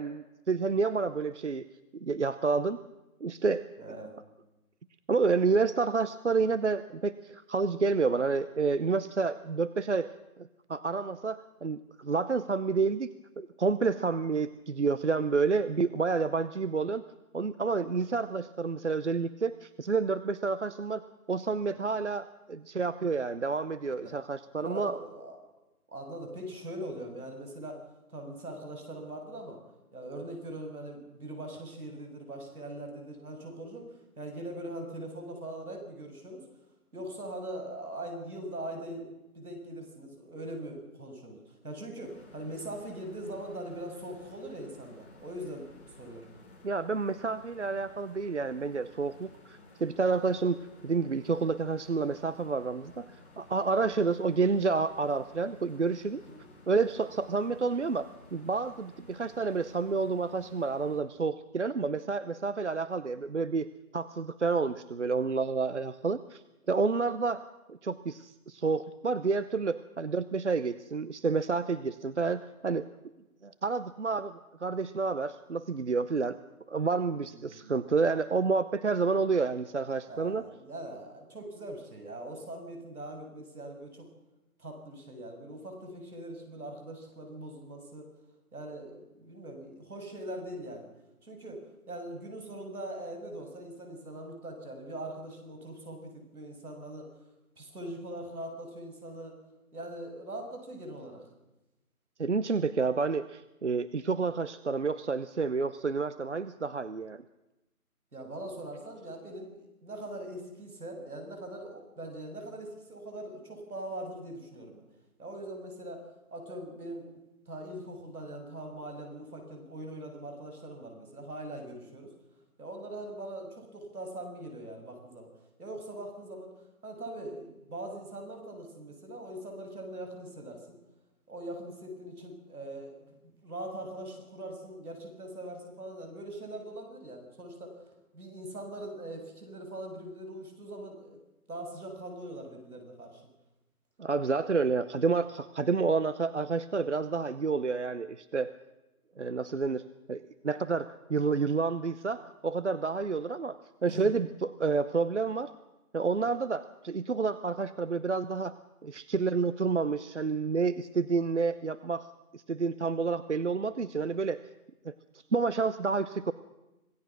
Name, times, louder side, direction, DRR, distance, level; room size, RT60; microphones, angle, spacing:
voice 1, 0.0-1.7 1.9-2.8 3.2-3.6 5.1-10.1 10.4-17.0 17.3-25.0 46.6-53.1 53.4-56.2 56.7-63.7 63.9-66.4 66.7-72.8 73.4-76.4 76.7-80.4 102.2-107.2 144.0-148.5 149.2-149.8 150.1-155.5 155.9-158.5 158.8-162.1 162.3-164.4 164.8-164.9 165.3-166.3, right 4 dB, 50° right, 14 dB, 0.8 m, -29 dB
voice 2, 3.8-4.1 24.0-24.1 24.6-25.3 25.9-27.8 28.1-29.6 29.9-33.9 34.2-36.4 36.9-39.1 39.3-46.3 56.3-56.4 77.2-77.9 80.1-84.1 84.6-88.1 88.5-90.9 91.2-97.1 97.6-99.3 99.7-101.3 108.1-114.8 115.2-116.0 116.3-117.1 117.5-122.1 122.6-125.3 125.6-126.5 126.8-130.8 131.3-137.8 138.1-141.2 141.5-143.2 153.9-154.1, right 1 dB, 80° right, 4 dB, 7.6 m, -41 dB
sound 1, 42.0-61.0, left 2 dB, 10° left, 1.4 m, -55 dB
26.5 x 18.0 x 6.1 m, 0.99 s
figure-of-eight pair, 175°, 44 cm